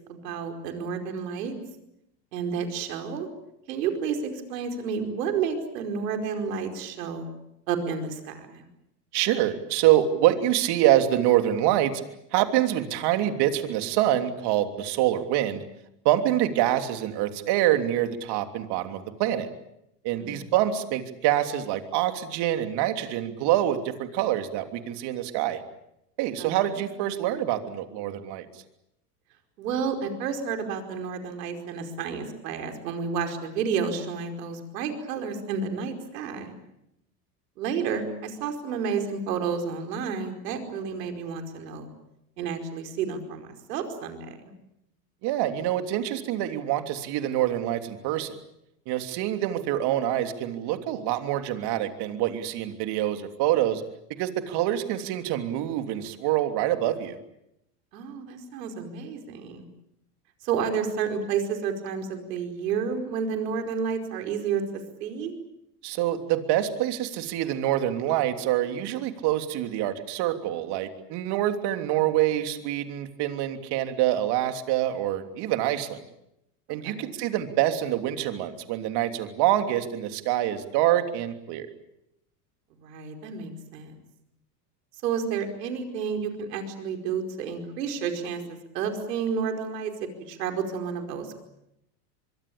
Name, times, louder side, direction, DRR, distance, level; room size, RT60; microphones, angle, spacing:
voice 1, 0.1-1.5 2.3-3.3 3.7-7.3 7.7-8.7 20.1-20.5 26.4-26.6 29.6-36.5 37.6-41.9 42.4-44.4 57.9-59.6 60.4-64.6 65.0-65.3 76.8-77.0 82.8-83.9 85.0-88.4 88.7-91.4, right 6 dB, 80° right, 5 dB, 5.1 m, -30 dB
voice 2, 9.1-11.9 12.3-15.6 16.0-19.5 20.0-25.6 26.2-28.5 45.2-48.3 48.9-53.8 54.2-57.2 65.8-76.0 76.7-81.7, right 12 dB, 55° right, 7 dB, 3.2 m, -26 dB
24.5 x 23.5 x 8.7 m, 0.82 s
hypercardioid pair, 100°, 48 cm